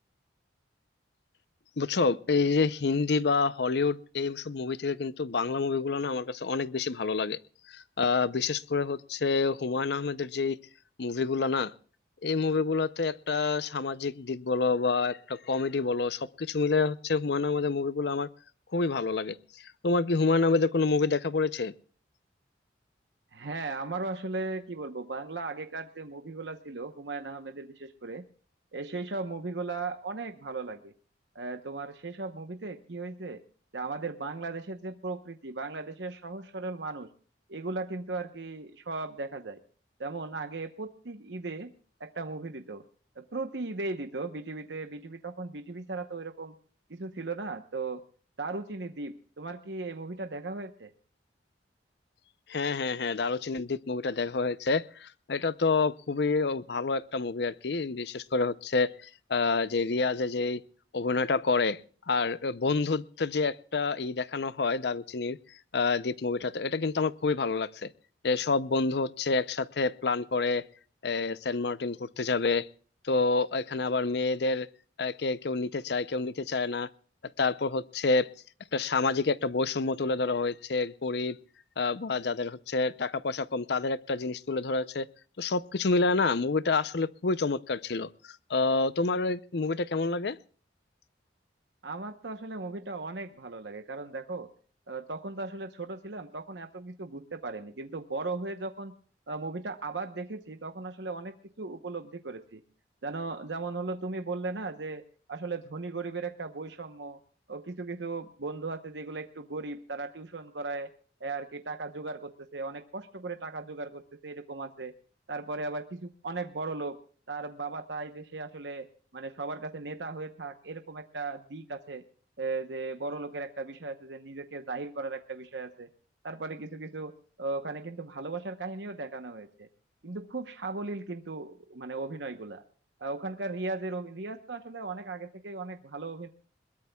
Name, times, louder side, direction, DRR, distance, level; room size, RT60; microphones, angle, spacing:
voice 1, 1.8-7.4 7.7-10.6 11.0-11.7 12.2-18.3 18.7-21.7 52.5-60.6 60.9-61.8 62.1-65.4 65.7-67.9 68.2-70.6 71.0-72.7 73.0-74.7 75.0-76.9 77.4-78.3 78.7-81.4 81.8-85.1 85.4-88.1 88.5-90.4, left 4 dB, 60° left, 17 dB, 0.6 m, -28 dB
voice 2, 23.3-28.2 28.7-30.9 31.3-33.4 33.7-37.1 37.5-39.6 40.0-41.7 42.0-42.8 43.2-46.5 46.9-48.0 48.4-50.9 91.8-94.5 94.9-98.9 99.3-102.6 103.0-105.0 105.3-107.2 107.5-110.9 111.2-114.9 115.3-117.0 117.3-118.9 119.1-122.0 122.4-125.9 126.2-127.1 127.4-129.7 130.0-132.6 133.0-136.3, right 3 dB, 65° right, 7 dB, 0.9 m, -37 dB
21.5 x 21.5 x 2.3 m, 0.42 s
head